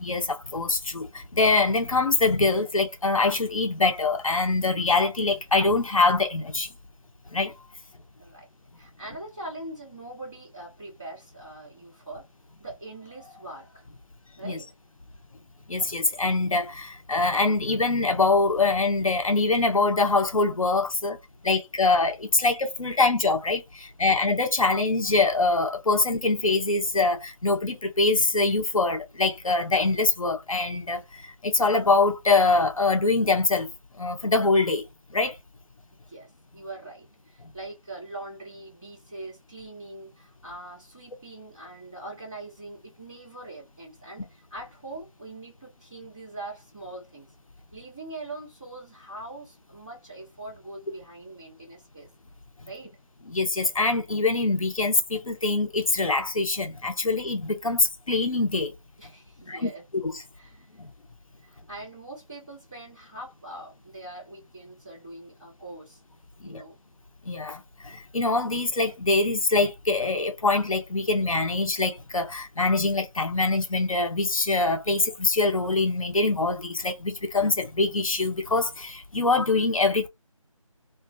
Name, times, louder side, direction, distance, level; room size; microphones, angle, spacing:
voice 1, 0.0-6.7 7.3-7.5 14.4-14.6 15.7-21.2 21.4-33.7 34.0-34.8 35.1-35.4 53.3-58.7 59.5-59.7 60.0-60.2 60.8-60.9 66.4-66.6 67.3-80.1, left 3 dB, 70° left, 0.7 m, -24 dB
voice 2, 8.8-12.3 12.6-13.9 14.4-14.7 35.9-47.3 47.7-52.1 52.6-52.9 59.0-59.8 60.4-60.7 61.4-66.0 66.4-66.8, right 2 dB, 5° left, 1.0 m, -42 dB
2.2 x 2.2 x 2.6 m
figure-of-eight pair, 180°, 18 cm